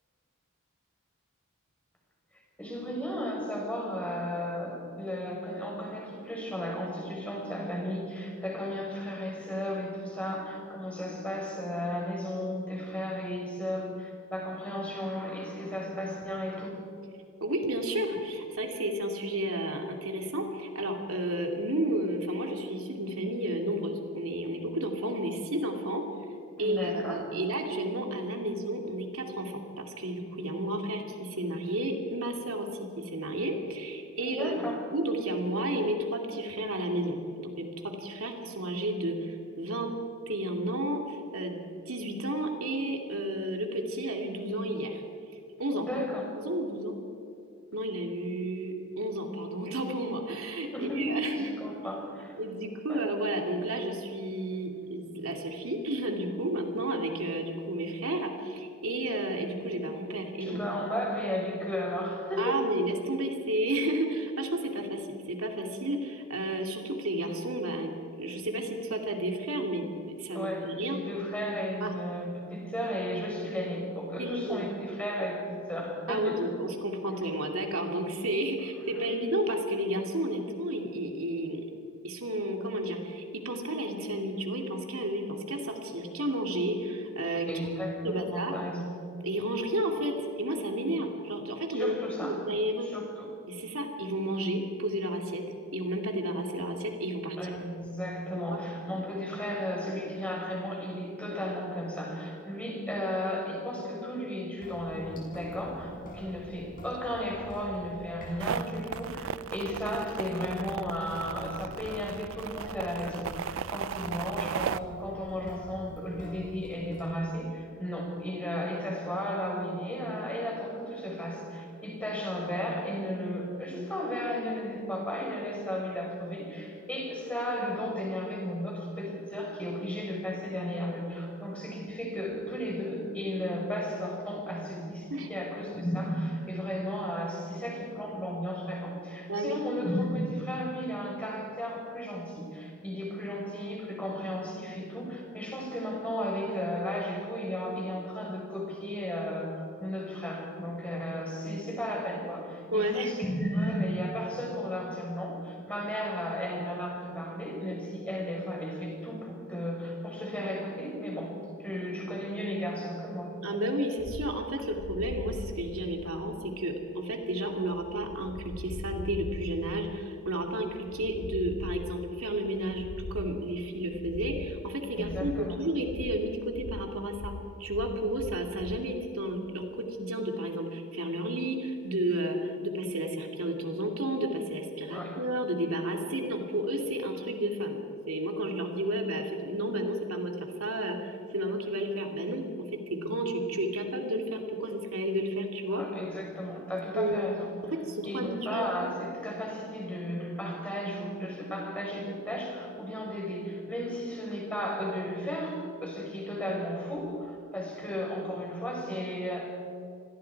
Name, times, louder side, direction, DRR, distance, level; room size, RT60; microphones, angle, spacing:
voice 1, 2.6-16.8 26.6-27.2 34.2-34.8 45.7-46.2 50.7-52.3 52.9-53.0 60.4-62.7 70.3-76.5 87.5-88.8 90.9-91.0 91.7-92.4 92.8-93.3 97.4-161.3 161.6-163.3 175.0-175.6 184.9-185.2 195.7-197.5 198.0-209.5, equal, 5° left, -2 dB, 5.3 m, -34 dB
voice 2, 17.4-26.0 26.6-34.6 34.9-39.9 40.3-41.6 41.9-45.0 45.6-45.9 46.4-47.0 47.7-51.5 52.4-60.6 62.4-67.9 68.2-71.0 71.8-71.9 74.2-74.7 76.1-81.6 82.0-87.5 88.0-88.5 89.2-91.9 92.2-92.9 93.5-95.4 95.7-97.5 98.4-98.6 105.9-106.0 135.1-135.3 139.3-139.6 152.7-153.1 163.4-177.3 177.6-187.8 188.1-190.3 190.6-195.8 196.9-197.3 197.9-198.9, right 1 dB, 85° right, 3 dB, 2.9 m, -32 dB
Sink (filling or washing) / Drip, 104.6-117.0, equal, 40° left, 6.7 m, -47 dB
sound 1, 108.4-114.8, right 7 dB, 70° right, 0.4 m, -35 dB
sound 2, 164.0-178.9, left 2 dB, 75° left, 0.7 m, -41 dB
28.5 x 21.0 x 4.8 m, 2.6 s
head